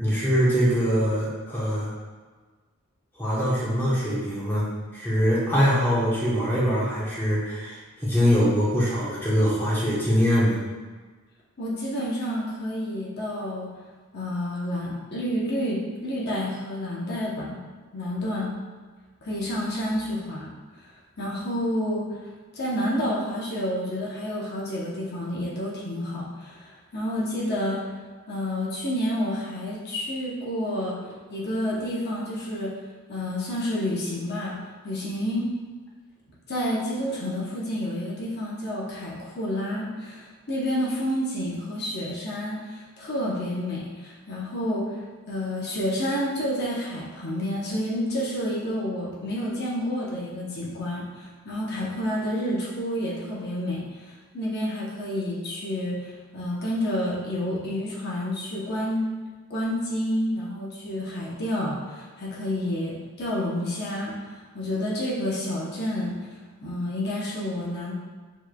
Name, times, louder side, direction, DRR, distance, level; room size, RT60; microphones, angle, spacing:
voice 1, 0.0-1.9 3.2-4.7 4.9-10.6, equal, 10° left, -8 dB, 0.9 m, -23 dB
voice 2, 11.6-13.7 14.1-17.6 17.9-18.5 19.2-20.5 20.8-22.1 22.5-27.8 28.3-31.0 31.3-32.7 33.1-34.6 34.8-35.5 36.5-45.0 45.3-59.0 59.5-67.9, left 1 dB, 50° left, -5 dB, 0.8 m, -29 dB
6.9 x 3.1 x 2.3 m, 1.4 s
head